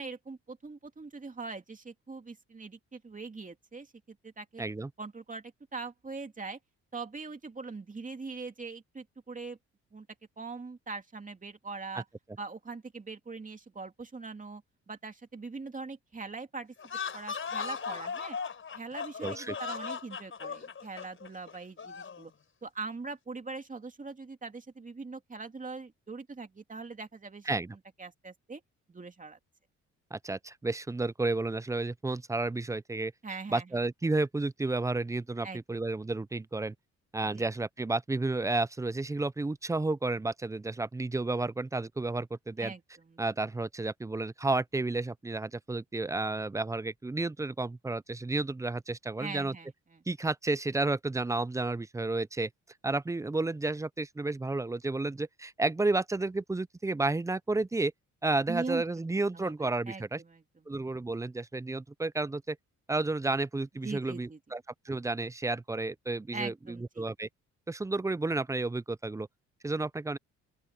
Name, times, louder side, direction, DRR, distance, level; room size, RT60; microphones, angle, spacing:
voice 1, 0.0-4.6 5.0-6.6 6.9-9.6 9.9-10.1 10.4-12.0 12.3-14.6 14.9-16.7 17.1-18.4 18.7-22.3 22.6-27.6 28.0-28.6 28.9-29.4 33.2-33.7 35.4-35.6 37.3-37.4 42.6-42.8 43.1-43.2 49.2-50.0 58.5-59.1 59.3-60.4 63.8-64.4 66.3-67.1, right 4 dB, 25° right, 2.7 m, -42 dB
voice 2, 4.6-4.9 11.9-12.0 19.2-19.6 27.5-27.8 30.1-33.1 33.5-36.7 37.1-42.7 43.2-49.5 50.1-52.5 52.8-57.9 58.2-60.2 60.7-62.6 62.9-64.6 64.9-67.3 67.7-69.3 69.6-70.2, right 2 dB, 10° right, 0.4 m, -31 dB
sound 1, 16.8-22.2, left 6 dB, 45° left, 5.2 m, -38 dB
open air
cardioid pair, 90°, 30 cm